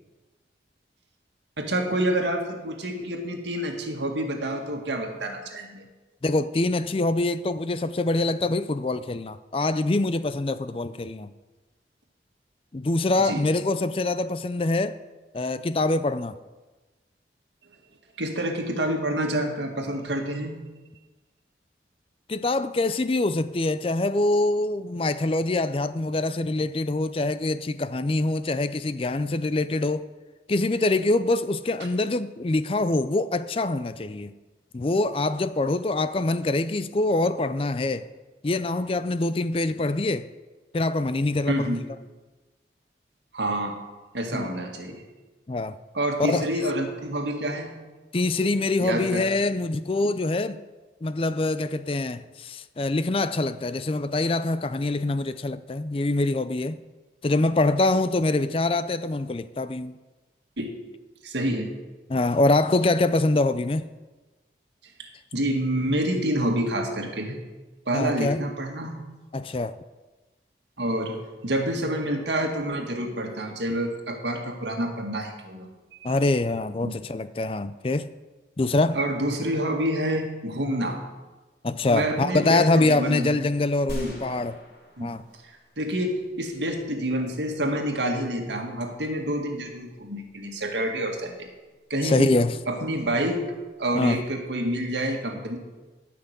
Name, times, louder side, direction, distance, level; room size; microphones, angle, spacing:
voice 1, 1.6-5.8 13.2-13.5 18.2-20.6 41.5-41.8 43.3-43.8 44.1-45.0 45.9-47.7 48.8-49.2 60.6-60.7 61.2-61.7 65.0-67.4 67.9-69.0 70.8-75.7 76.0-76.1 76.8-76.9 78.9-81.0 81.9-83.4 83.9-84.2 85.0-85.1 85.4-91.5 91.9-92.3 92.7-93.4 93.8-95.6, right 1 dB, 80° right, 2.0 m, -28 dB
voice 2, 6.2-11.3 12.7-15.0 15.3-16.4 22.3-30.1 30.5-34.3 34.7-38.1 38.4-40.3 40.7-41.8 44.3-44.5 45.5-45.8 46.2-46.5 48.1-50.6 51.0-56.8 57.2-59.9 62.1-63.9 67.9-68.4 69.3-69.8 76.0-78.1 78.6-79.0 81.6-84.6 85.0-85.2 92.0-92.6 93.9-94.2, left 2 dB, 30° left, 0.4 m, -24 dB
sound 1, 83.9-86.2, equal, 60° left, 2.8 m, -39 dB
13.5 x 6.0 x 8.0 m
head